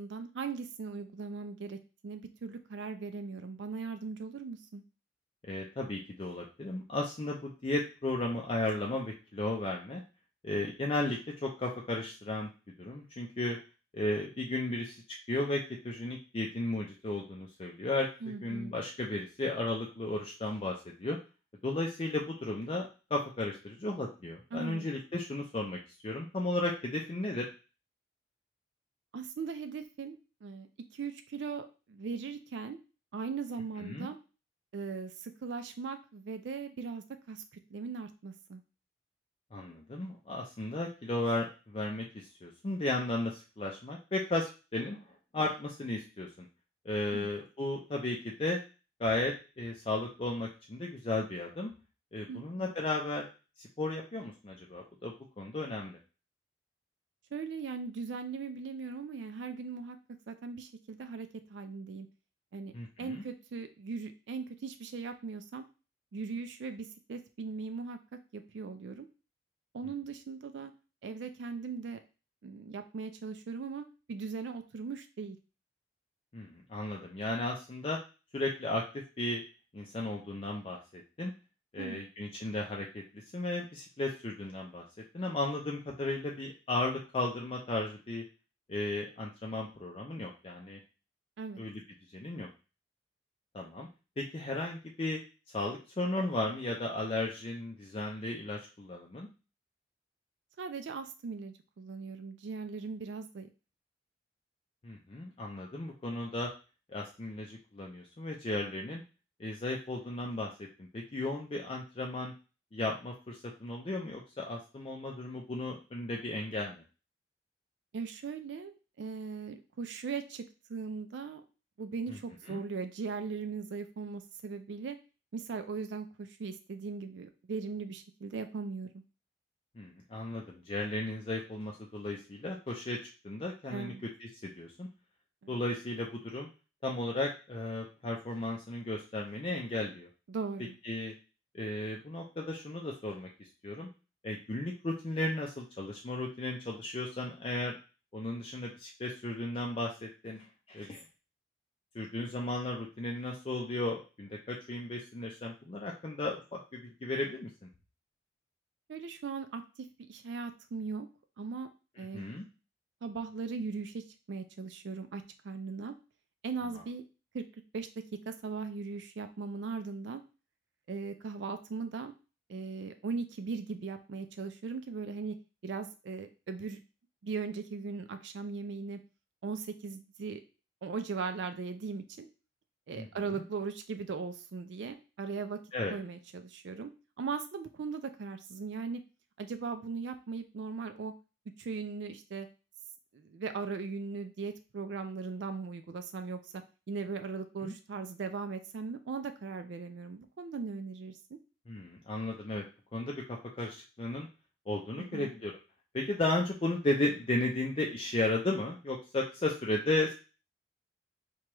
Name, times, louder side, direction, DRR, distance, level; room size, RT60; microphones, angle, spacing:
voice 1, 0.0-4.8 18.2-18.8 24.5-24.9 29.1-32.8 33.1-34.2 34.7-37.4 37.7-38.6 47.1-47.3 52.3-52.7 57.3-60.0 60.3-62.1 62.5-62.7 63.0-65.6 66.1-68.0 68.3-69.1 69.7-70.7 71.0-72.0 72.4-75.4 81.8-82.0 91.4-91.6 100.6-103.5 117.9-120.4 120.7-121.4 121.8-125.0 125.3-129.0 133.7-134.0 135.4-135.5 140.3-140.8 158.9-161.1 161.4-161.7 162.0-162.3 163.0-165.9 166.4-167.0 167.3-167.4 167.7-167.9 168.3-170.2 170.9-172.1 172.5-175.4 175.6-176.8 177.2-179.0 179.4-180.4 180.8-182.3 182.9-185.6 185.9-186.9 187.2-189.0 189.4-191.1 191.6-192.5 193.1-196.5 196.9-201.2 205.0-205.3, right 5 dB, 75° right, 8 dB, 0.4 m, -39 dB
voice 2, 5.5-10.0 10.4-12.5 12.8-13.6 13.9-15.0 15.3-21.2 21.6-25.8 26.0-27.5 33.8-34.1 39.5-45.0 45.3-46.5 46.9-48.6 49.0-51.7 52.1-53.2 53.6-56.0 62.7-63.2 76.3-78.0 78.3-79.4 79.7-81.3 81.7-84.8 85.1-88.2 88.7-90.8 91.6-91.8 92.1-92.5 93.5-93.9 94.2-95.2 95.5-99.3 104.8-106.5 106.9-109.0 109.4-112.3 112.7-116.8 122.1-122.2 122.5-122.6 129.8-133.0 133.2-133.9 134.2-134.9 135.5-136.5 136.8-140.1 140.8-141.1 141.5-143.3 143.6-143.9 144.2-147.7 148.1-151.0 151.9-157.5 162.0-162.4 182.9-183.1 185.7-185.9 197.6-197.7 201.7-202.7 202.9-204.3 204.7-205.6 205.9-210.1, left 2 dB, 30° left, 0 dB, 0.4 m, -35 dB
4.6 x 2.3 x 2.9 m, 0.32 s
head